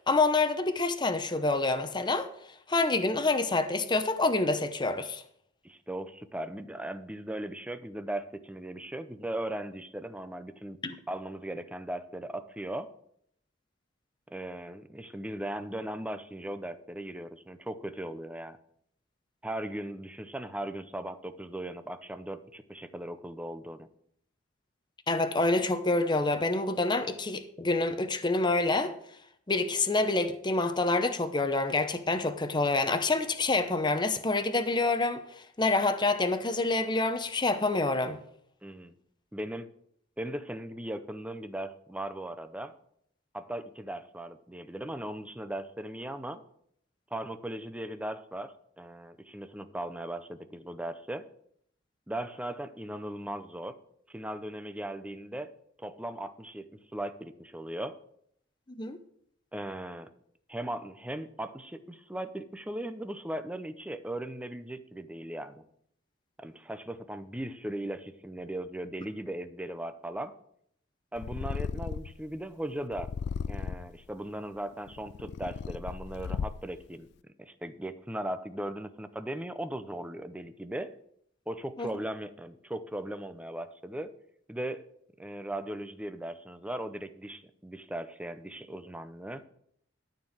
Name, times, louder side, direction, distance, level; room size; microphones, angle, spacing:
voice 1, 0.1-2.3 2.7-5.2 10.8-10.9 25.1-28.9 29.5-35.2 35.6-38.2 58.7-59.0 81.8-81.9, left 3 dB, 25° left, 0.8 m, -27 dB
voice 2, 5.6-10.8 11.1-12.9 14.3-18.6 19.4-23.9 38.6-38.9 39.3-39.7 40.2-42.7 43.3-46.4 47.1-51.3 52.1-53.8 54.1-55.5 55.8-58.0 59.5-60.1 60.5-65.6 66.4-70.3 71.1-73.1 73.5-77.1 77.4-80.9 81.5-84.1 84.5-84.8 85.2-89.4, right 1 dB, 5° right, 0.6 m, -38 dB
Purr, 71.2-72.3 72.9-74.0 74.7-76.8, left 6 dB, 60° left, 0.3 m, -35 dB
13.0 x 4.5 x 7.4 m
head